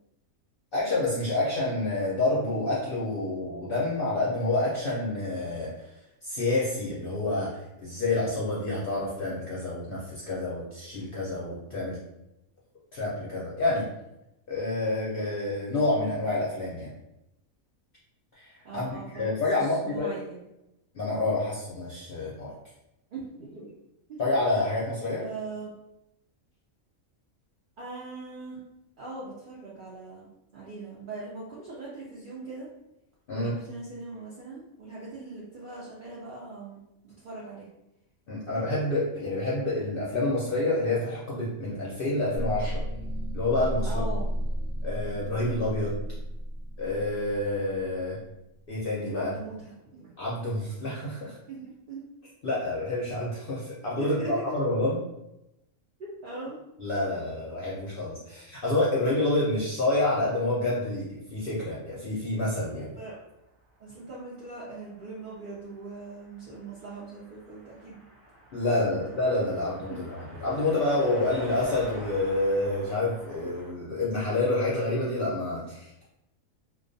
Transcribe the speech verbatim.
اكشن، بس مش اكشن آه، ضرب وقتل ودم، على قد ما هو اكشن آه، سياسي، اللي هو ازاي العصابة دي هتعرف تعمل كذا وتنفذ كذا وتشيل كذا وتعمل تراب لكذا يعني. آه، نوع من انواع الافلام يعني. اه اه عندك آه، اتفرج على فحاسه المصري طيب؟ مميز. ما انا اه حاسه مش مارك. اتفرج على حاجات مصرية. اه اه آه، بتفرج على عليها ب... لما بكون مشغله تلفزيون كده واجيب امم روتانا سينما مثلا، والحاجات اللي بتبقى شغاله بقى بتفرج عليها. انا بحب يعني بحب الافلام المصرية اللي هي في حقبة من ألفين ل ألفين وعشرة، اللي هو بقى المصلحة، اه آه، ابراهيم الابيض، آه، ايه تاني بقى؟ عبده موتة. عبده موت لا. لا ما بحبش عبده موت. عبده موت بتاع محمد رمضان. اه لا لا لا لا ما بحبوش خالص. اصل هو ابراهيم الابيض مش صايع على قد ما هو بجد في فكره يعني، في في مثل يعني. بس بس انت عمال تقول آه، ابراهيم الابيض والمصلحه ومش عارف ايه، فانت اكيد لا لا لا لا لا لا, لا عبده موته ما بحبوش. عبده موته بقى وقلب الاسد ومش عارف آه، ابن حلال والحاجات الغريبه دي، لا ما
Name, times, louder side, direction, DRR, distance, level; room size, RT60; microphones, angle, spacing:
voice 1, 0.7-5.9 6.2-12.0 12.9-13.9 14.5-16.9 18.4-20.1 20.9-22.5 24.2-25.2 33.3-33.5 38.3-42.8 43.3-44.0 44.8-46.0 46.8-48.2 48.7-49.3 50.2-51.3 52.4-55.0 56.8-62.9 68.5-76.0, left 2 dB, 60° left, -6 dB, 0.6 m, -28 dB
voice 2, 18.6-20.4 23.1-23.7 24.1-24.2 25.2-25.7 27.8-28.6 29.0-30.3 30.5-32.7 33.3-37.7 38.5-38.6 43.8-44.3 49.1-50.1 51.5-52.0 54.0-54.4 56.2-56.6 63.0-63.2 63.8-68.0 68.6-69.2 69.9-70.0, right 3 dB, 75° right, -6 dB, 0.4 m, -41 dB
sound 1, 42.3-48.3, equal, 30° right, 0.6 m, -33 dB
Car passing by, 63.6-73.7, right 1 dB, 60° right, 0.8 m, -48 dB
2.3 x 2.2 x 2.5 m, 0.89 s
omnidirectional pair, 1.4 m